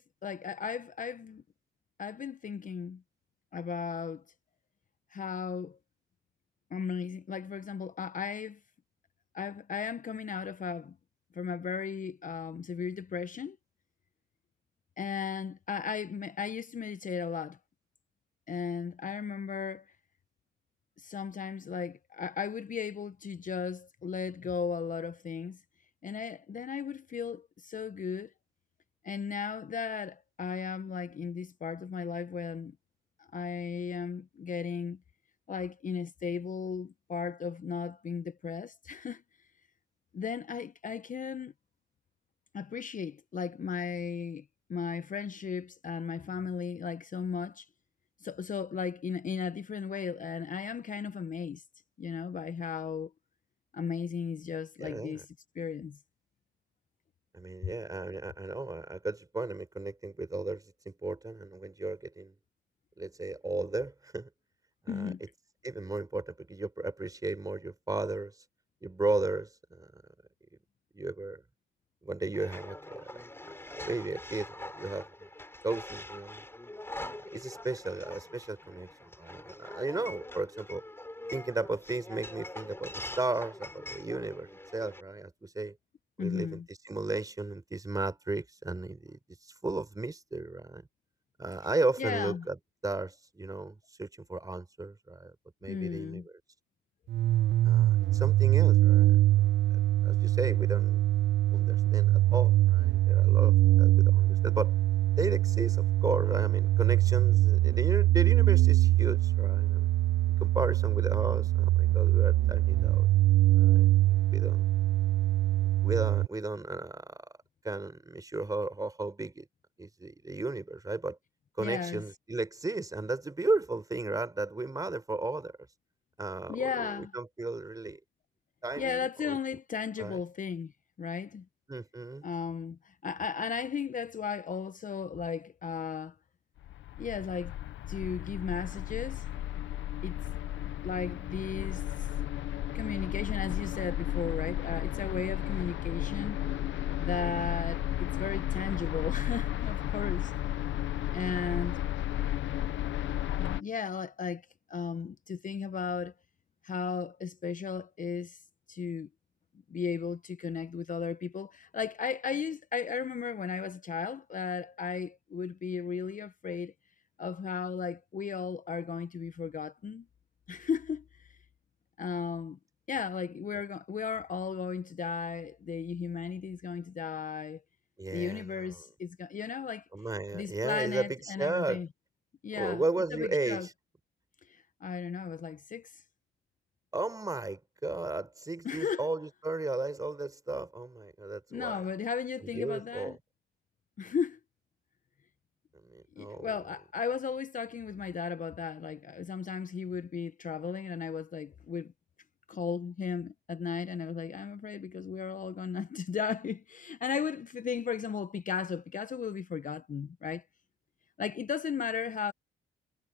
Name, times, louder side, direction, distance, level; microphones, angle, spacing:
voice 1, 0.0-1.4 2.0-3.0 3.5-4.2 5.1-5.8 6.7-8.6 9.3-10.9 11.3-13.6 15.0-17.6 18.5-19.9 21.0-25.6 26.0-28.3 29.0-32.7 33.2-35.0 35.5-39.2 40.1-41.5 42.5-44.4 44.7-47.7 48.2-51.6 52.0-53.1 53.7-55.3 55.5-56.0 57.6-57.7 64.9-65.2 86.2-86.7 92.0-92.5 95.7-96.3 121.6-122.0 126.5-127.1 128.8-130.7 131.0-131.4 132.2-136.2 137.0-137.5 137.9-139.3 140.0-140.1 140.8-142.1 142.7-146.4 147.0-150.3 151.1-151.8 153.4-154.4 154.7-156.1 156.6-158.4 158.7-159.1 159.7-166.7 167.2-170.1 170.5-171.3 172.0-172.6 172.9-177.6 178.1-179.8 180.3-181.9 182.4-182.8 183.1-183.7 184.5-186.0 188.6-189.1 191.5-193.2 194.0-194.4 196.2-201.9 202.5-210.4 211.2-212.3, left 6 dB, 40° left, 1.0 m, -35 dB
voice 2, 54.8-55.2 57.3-62.3 63.0-64.3 64.9-65.1 65.6-68.3 68.8-70.0 70.9-71.4 72.0-73.1 73.8-75.3 75.6-76.4 77.0-80.8 81.3-85.8 86.2-90.8 91.4-92.6 92.8-95.3 95.6-96.2 97.6-99.2 99.4-101.0 101.5-104.7 105.2-109.9 110.4-113.1 113.6-113.9 114.3-114.6 115.8-117.3 117.6-119.5 119.8-121.2 121.6-125.5 126.2-128.0 128.6-129.4 130.0-130.2 131.7-132.3 178.0-178.8 179.9-181.8 182.6-183.7 186.9-191.8 192.5-193.2 195.9-196.5, right 2 dB, 20° right, 4.2 m, -35 dB
sound 1, 72.3-85.0, left 2 dB, 10° left, 6.8 m, -44 dB
sound 2, 97.1-116.3, right 16 dB, 70° right, 1.0 m, -24 dB
sound 3, 136.6-153.6, left 13 dB, 70° left, 0.8 m, -33 dB
cardioid pair, 90°, 20 cm